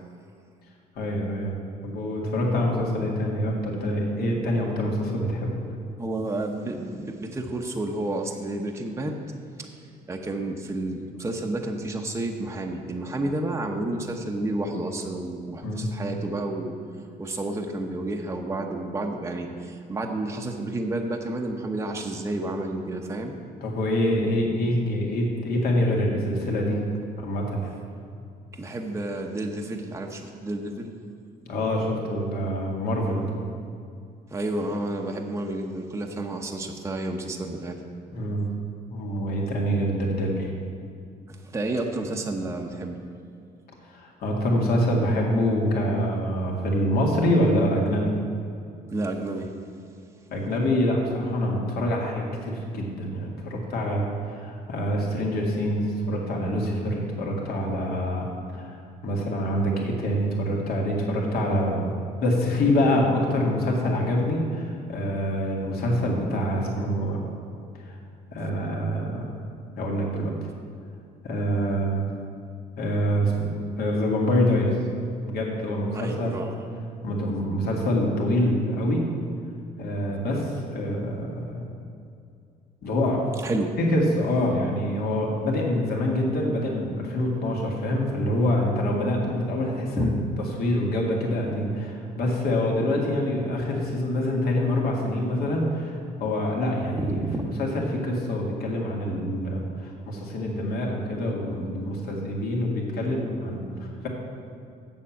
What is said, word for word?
ايوه ايوه. طب واتفرجت على مسلسل ايه تاني؟ ايه اكتر تاني ايه تاني اكتر مسلسل بتحبه؟ هو بيتر كول سول، هو اصل بريكنج باد كان في المسلسل ده كان في شخصية محامي. المحامي ده بقى عملوا له مسلسل ليه لوحده اصلا، وقصة حياته بقى و- والصعوبات اللي كان بيواجهها، وبعد وبعد يعني بعد اللي حصل في بريكنج باد بقى كمان المحامي ده عاش ازاي وعمل ايه كده، فاهم؟ طب وايه ايه ايه ايه, إيه تاني غير السلسلة دي عامة يعني؟ بحب دير ديفل، عارف شفت دير ديفل؟ اه شفته، ده مارفل ده. ايوه اه، انا بحب مارفل جدا، كل افلامها اصلا شفتها هي والمسلسلات بتاعتها. مم. وايه تاني غير دردبل؟ انت ايه اكتر مسلسل بتحبه؟ اكتر مسلسل بحبه ك في المصري ولا اجنبي؟ لا اجنبي. اجنبي، لا بصراحة انا بتفرج على حاجات كتير جدا يعني. اتفرجت على سترينجر سينجز، اتفرجت على لوسيفر، اتفرجت على مثلا عندك ايه تاني اتفرجت عليه، اتفرجت على، بس في بقى اكتر مسلسل عجبني آه المسلسل بتاع اسمه آه اقول لك دلوقتي آه آه اسمه ذا فامباير دايرز. بجد هو مسلسل ايوه مت- مسلسل طويل قوي آه بس آه هو حلو. فكرة اه يعني هو بادئ من زمان جدا، بادئ من ألفين واتناشر فاهم، فاللي هو انت لو بدأته من الأول هتحس ان التصوير والجودة كده قديم. بس هو دلوقتي يعني آخر سيزون نزل متهيألي من أربع سنين مثلا. هو لا يعني في مسلسل فيه قصة، وبيتكلم عن ال- مصاصين الدماء وكده والمستذئبين، وبيتكلم عن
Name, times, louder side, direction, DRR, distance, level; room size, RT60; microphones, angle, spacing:
voice 1, 1.0-1.6 1.8-5.6 15.6-15.9 23.6-26.8 27.2-27.7 31.4-33.3 38.1-38.5 38.9-40.5 43.8-48.1 50.3-58.8 59.0-61.8 62.2-67.2 67.7-68.0 68.3-69.3 69.8-70.3 71.2-72.0 72.8-74.7 75.2-76.4 77.0-79.0 79.8-81.6 82.8-83.3 83.8-90.2 90.6-104.1, left 1 dB, 65° left, -1 dB, 2.0 m, -25 dB
voice 2, 6.0-9.3 10.1-16.7 17.2-23.3 28.5-30.9 34.3-37.8 41.3-43.0 48.9-49.5 75.9-76.6 83.4-83.7 90.0-90.1 96.9-97.5, right 2 dB, 15° right, 2 dB, 0.8 m, -30 dB
7.5 x 6.9 x 7.3 m, 2.4 s
cardioid pair, 110°, 17 cm